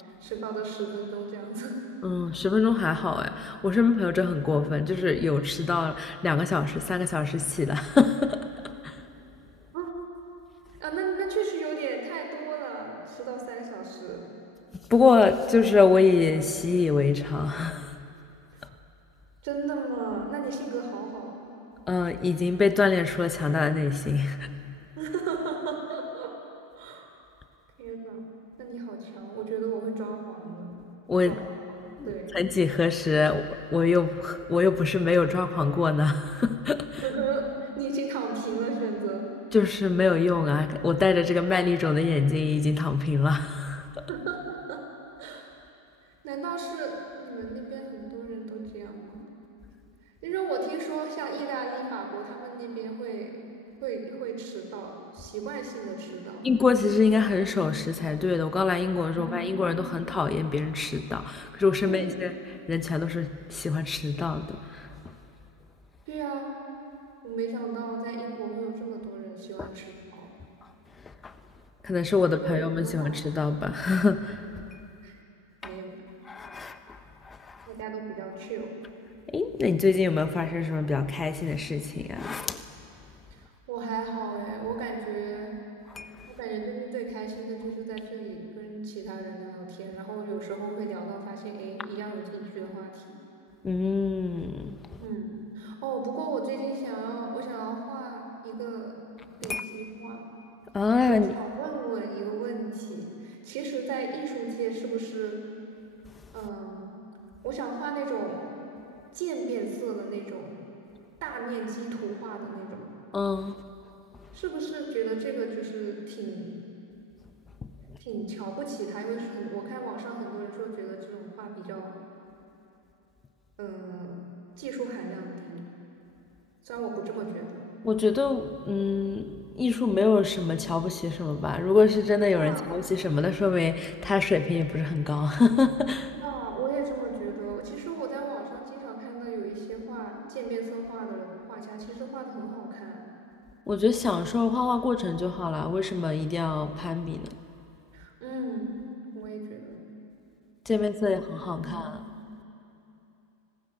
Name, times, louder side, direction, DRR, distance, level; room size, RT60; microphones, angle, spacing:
voice 1, 0.2-1.9 9.7-9.9 10.8-14.3 18.5-18.8 19.4-21.4 25.0-26.4 26.8-27.1 27.8-28.2 28.6-30.8 31.2-31.5 32.0-32.4 37.0-39.3 44.1-44.9 45.2-45.5 46.2-49.3 50.2-53.4 53.8-56.5 59.1-60.0 61.8-62.1 66.1-66.6 67.2-70.3 72.4-73.2 75.0-75.2 75.6-76.0 77.7-78.7 83.7-85.6 86.3-93.2 95.0-98.9 99.4-100.3 101.1-105.4 106.3-107.0 107.4-108.5 109.1-110.6 111.2-112.9 114.3-116.6 118.0-121.9 123.6-124.2 124.6-125.7 126.7-127.6 132.4-132.7 136.1-143.0 147.9-148.8 149.1-149.8 151.0-151.1 151.6-151.9, right 5 dB, 60° right, 5 dB, 5.2 m, -34 dB
voice 2, 2.0-8.5 8.8-9.0 14.9-18.0 21.9-24.5 31.1-31.4 32.0-37.0 39.5-44.1 56.4-62.3 62.7-64.9 69.6-69.7 71.0-71.3 71.8-74.5 75.6-75.8 76.2-77.7 79.3-82.6 85.9-86.1 93.6-94.8 99.5-99.7 100.7-101.3 113.1-113.6 117.6-117.7 127.8-136.1 143.7-147.3 150.6-152.0, left 4 dB, 15° left, 9 dB, 1.1 m, -25 dB
29.5 x 19.5 x 9.6 m, 2.9 s
supercardioid pair, 135°, 0 cm